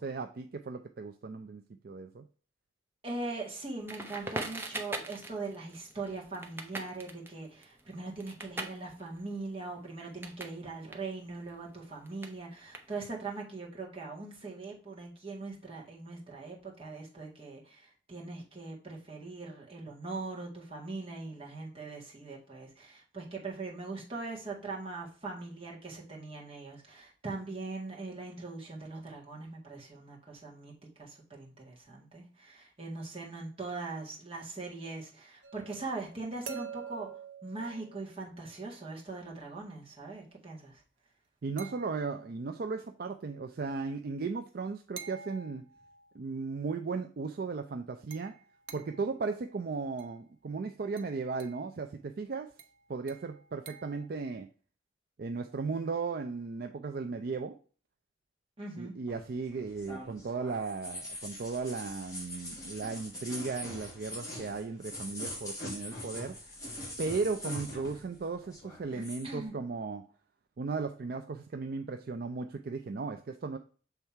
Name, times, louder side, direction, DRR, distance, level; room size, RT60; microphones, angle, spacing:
voice 1, 0.0-2.2 41.4-45.7 46.1-48.3 48.7-52.5 52.9-54.5 55.2-57.6 58.8-66.4 67.0-70.1 70.6-73.6, right 4 dB, 55° right, 7 dB, 0.4 m, -36 dB
voice 2, 3.0-30.7 31.0-37.1 37.4-40.8 58.6-58.9 68.9-69.5, right 3 dB, 30° right, -3 dB, 1.7 m, -41 dB
Crackle, 3.9-10.6 10.9-13.3, right 2 dB, 10° right, 0.6 m, -42 dB
sound 1, 35.4-38.5 41.6-42.4 45.0-46.2 48.1-49.2 50.0-50.2 51.0-51.7 52.6-54.1, right 6 dB, 90° right, 0.8 m, -48 dB
sound 2, 59.1-68.2 68.4-69.3, left 1 dB, 20° left, 2.3 m, -43 dB
7.1 x 3.4 x 4.5 m, 0.40 s
head